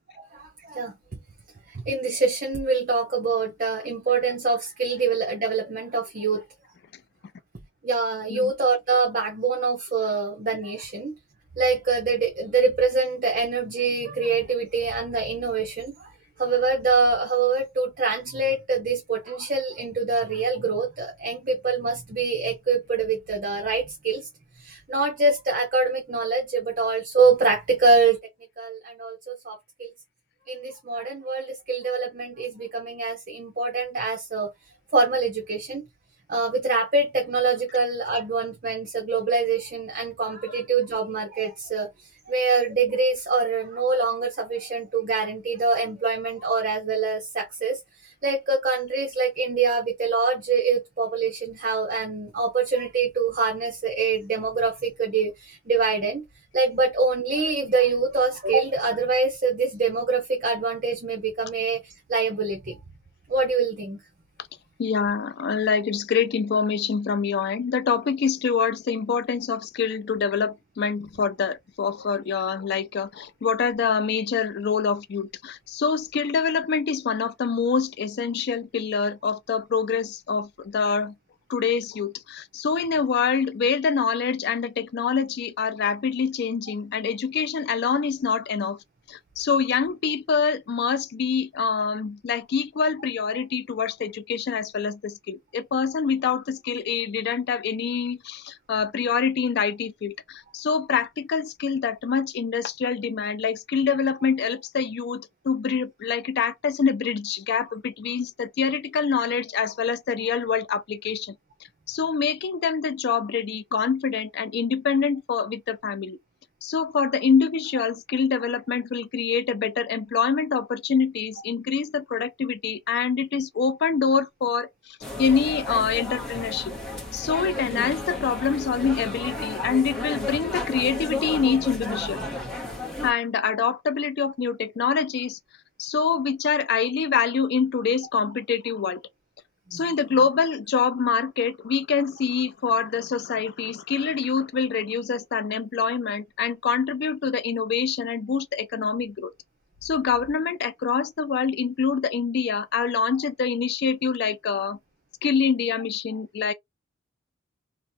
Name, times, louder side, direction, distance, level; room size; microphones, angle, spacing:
voice 1, 0.2-0.9 1.7-6.4 7.8-11.1 11.6-16.1 16.4-24.3 24.6-28.2 28.6-29.9 30.5-34.5 34.9-35.8 36.3-41.9 42.3-56.2 56.5-62.8 63.3-64.0 139.7-139.8, right 4 dB, 45° right, 0.7 m, -24 dB
voice 2, 64.8-81.1 81.5-88.8 89.1-111.3 111.9-116.2 116.6-124.7 125.2-126.7 127.1-132.2 133.0-135.4 135.8-139.0 139.7-149.3 149.8-154.8 155.2-156.5, left 6 dB, 55° left, 0.3 m, -25 dB
sound 1, 125.0-133.1, left 2 dB, ahead, 0.8 m, -33 dB
3.0 x 2.1 x 2.7 m
head